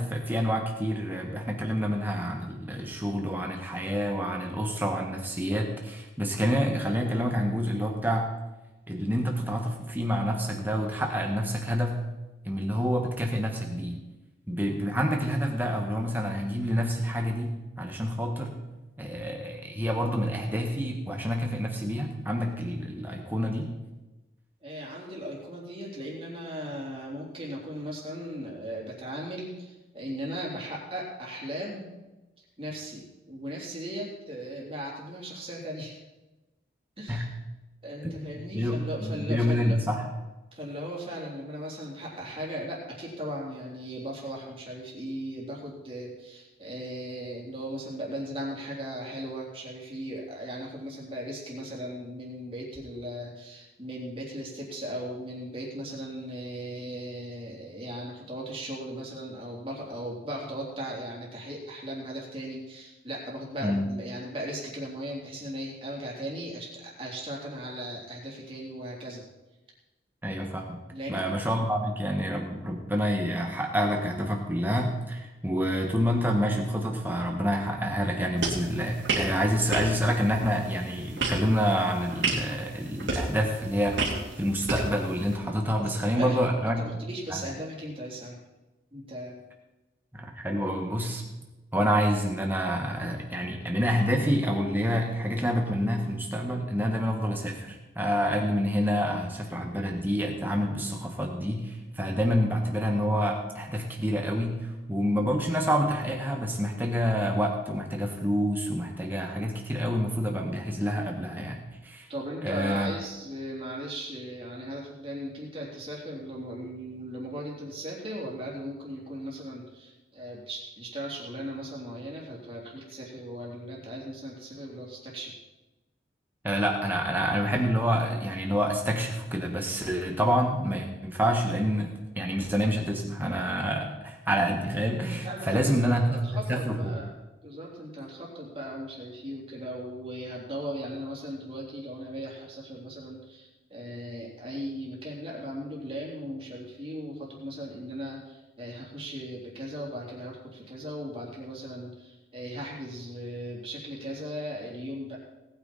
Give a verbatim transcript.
في انواع كتير احنا اتكلمنا منها عن الشغل وعن الحياة وعن الأسرة وعن النفسيات. بس خلينا خلينا اكلمك عن الجزء اللي هو بتاع اللي انت بتتعاطف فيه مع نفسك ده وتحقق لنفسك هدف من اللي هو بتكافئ نفسك بيه. ب- بيبقى عندك الهدف ده او اللي هو مثلا أنا هجيب لنفسي الحاجة دي علشان خاطر آه، هي برضو من اهدافي وعشان اكافئ نفسي بيها. عندك ال- الايقونة دي. آه، عندي الأيقونة ديت لأن أنا ممكن أكون مثلا آه، بتعامل إن أنا بحقق أحلام نفسي، ونفسي ديت آه، بعتبرها شخصية تانية. أنت فاهمني؟ بيني فاللي فاللي بيني وبينك دي فاللي صح. فاللي هو فعلا لما أنا مثلا بحقق حاجة، لأ أكيد طبعا يعني بفرح مش عارف إيه، باخد آه، آه، اللي هو مثلا بقى بنزل أعمل حاجة حلوة مش عارف إيه، يعني آخد مثلا بقى ريسك مثلا من بقية من بقية الستبس، او من بقية مثلا آه، يعني خطوات الشغل مثلا، او بخ او بقى خطوات تع... يعني تحقيق احلام هدف تاني. لا باخد بقى مم. يعني بقى ريسك كده معين، بحيث ان انا ايه ارجع تاني أشت... اشتغل تاني على اهدافي تاني وهكذا. ايوه فاهمك، ما, لان ما شاء الله عليك. يعني رب ربنا يحقق لك اهدافك كلها، وطول ما انت ماشي بخطط فربنا يحققها لك يعني باذن الله. آه، عايز أس- عايز اسالك ان احنا يعني اتكلمنا عن ال- الاهداف اللي هي المستقبل واللي انت حاططها، بس بس خليني برضو آه، انت ما أكلمك قلتليش بس عن اهدافك انت يا سعد. انت حلو أوي. بص، هو أنا عايز إن أنا يعني من أهدافي أو اللي هي الحاجات اللي أنا بتمناها في المستقبل إن أنا دايما أفضل أسافر، أقابل من هنا أسافر على البلد دي أتعامل بالثقافات دي. فدايما بعتبرها إن هو أهداف كبيرة قوي، وما بقولش إنها صعب تحقيقها، بس محتاجة وقت ومحتاجة فلوس ومحتاجة حاجات كتير قوي المفروض أبقى مجهز لها قبلها يعني. طب انت آه، عايز معلش يعني هدفك ده انك انت تسافر لم- لمجرد انت بتسافر، ولا قبل ممكن يكون مثلا آه، بتشت- بتشتغل شغلانة مثلا معينة ف- فتخليك تسافر، ولا انت عايز مثلا تسافر اللي هو تستكشف؟ آه لا، انا انا انا بحب اللي هو يعني اللي هو استكشف وكده، بس آه، طبعا ما ينفعش لان يعني ميزانيه مش هتسمح، انا على قدي فاهم. لا ما انت فلازم ان انا انت هتخطط اسافر فوق. بقى بالظبط، انت هتخطط بقى ومش عارف ايه وكده، وهتدور. يعني انا مثلا دلوقتي لو انا رايح اسافر مثلا آه، اي مكان، لا بعمل له بلان ومش عارف ايه، وخطط مثلا ان انا آه، هخش بكذا، وبعد كده هدخل في كذا، وبعد كده مثلا آه، هحجز آه، بشكل كذا اليوم ده.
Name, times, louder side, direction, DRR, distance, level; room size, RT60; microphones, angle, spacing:
voice 1, 0.0-8.3 8.9-12.0 12.5-14.0 14.5-18.6 19.0-23.7 37.1-37.2 38.0-40.1 63.6-63.9 70.2-70.8 71.1-86.9 87.3-87.5 90.1-91.2 91.7-112.1 112.4-112.9 126.4-136.9, equal, 10° right, 1 dB, 1.8 m, -28 dB
voice 2, 24.6-31.9 32.6-36.0 37.0-37.3 37.8-39.8 40.5-69.2 70.9-71.5 85.9-88.4 88.9-89.5 112.1-125.3 135.2-137.1 137.4-155.2, equal, 30° right, -3 dB, 3.4 m, -37 dB
sound 1, 78.4-85.4, right 3 dB, 90° right, 3.0 m, -33 dB
19.0 x 9.4 x 4.3 m, 1.1 s
head